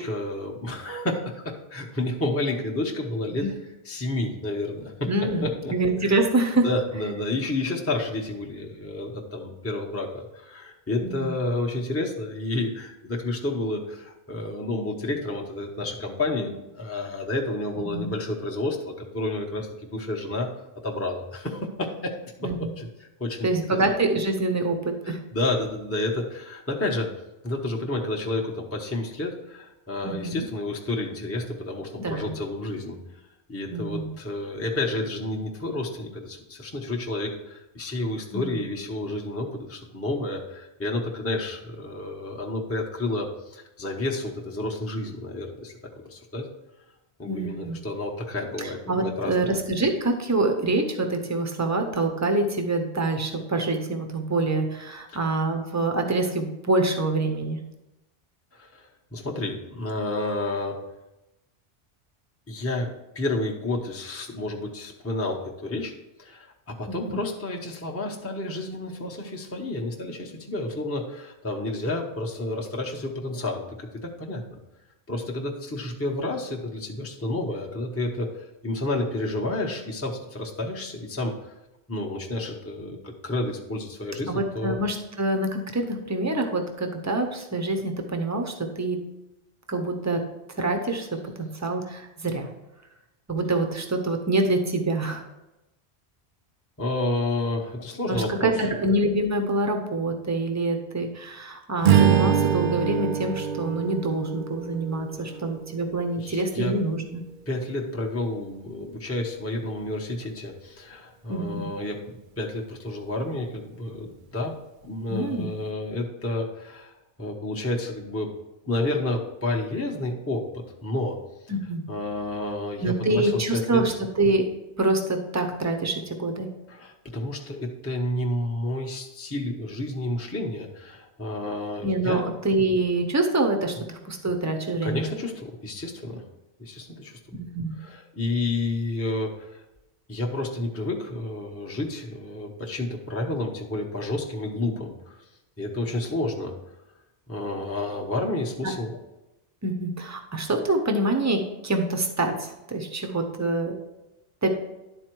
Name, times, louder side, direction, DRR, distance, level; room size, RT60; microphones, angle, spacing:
voice 1, 0.0-3.5 3.8-5.1 5.4-5.7 6.6-20.5 20.8-23.8 25.0-27.1 27.4-33.0 33.5-45.7 46.0-46.5 47.2-49.6 55.1-55.2 58.5-60.8 62.5-65.9 66.2-74.6 75.1-81.5 81.9-84.8 96.8-98.7 106.2-106.7 107.5-114.5 114.8-116.9 117.2-118.3 118.6-121.2 121.9-123.9 126.7-132.3 134.8-136.2 136.6-137.2 137.8-139.6 140.1-145.2 145.6-146.5 147.3-149.0, left 2 dB, 15° left, -1 dB, 0.8 m, -30 dB
voice 2, 5.1-6.7 11.0-11.4 17.8-18.1 22.4-22.7 23.4-25.2 30.0-30.4 32.0-32.3 33.7-34.1 38.3-38.4 47.2-47.8 48.6-57.6 66.9-67.2 84.3-89.0 89.7-90.2 90.6-91.1 91.4-92.5 93.3-95.2 98.1-107.2 111.3-111.7 115.1-115.5 121.5-121.8 122.8-124.5 124.8-126.5 131.8-135.0 137.3-137.7 148.6-148.7 149.6-153.7 154.4-154.5, right 2 dB, 15° right, 4 dB, 0.8 m, -26 dB
Strum, 101.8-106.2, right 8 dB, 55° right, 0.6 m, -24 dB
11.0 x 4.2 x 4.6 m, 0.95 s
omnidirectional pair, 1.2 m